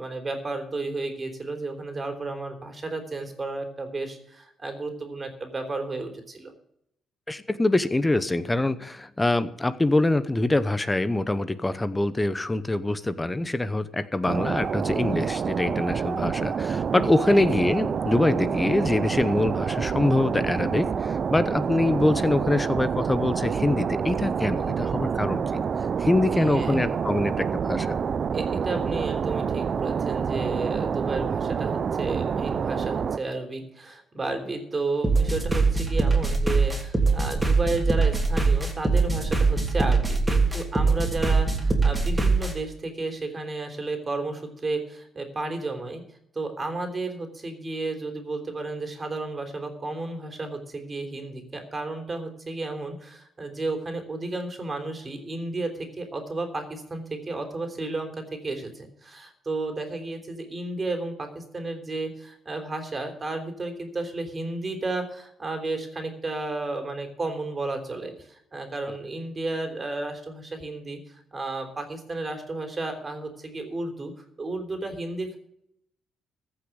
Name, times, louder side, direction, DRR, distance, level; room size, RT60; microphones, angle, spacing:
voice 1, 0.0-6.5 17.3-17.4 26.3-26.8 28.3-46.0 46.3-75.4, right 2 dB, 30° right, 5 dB, 3.4 m, -32 dB
voice 2, 7.3-25.6 26.0-28.0 68.9-69.0, left 2 dB, 15° left, 13 dB, 0.9 m, -24 dB
sound 1, 14.3-33.2, right 6 dB, 50° right, 0.4 m, -27 dB
sound 2, 35.0-42.5, right 3 dB, 15° right, 3.0 m, -22 dB
15.0 x 6.1 x 8.1 m, 0.75 s
cardioid pair, 90°, 0 cm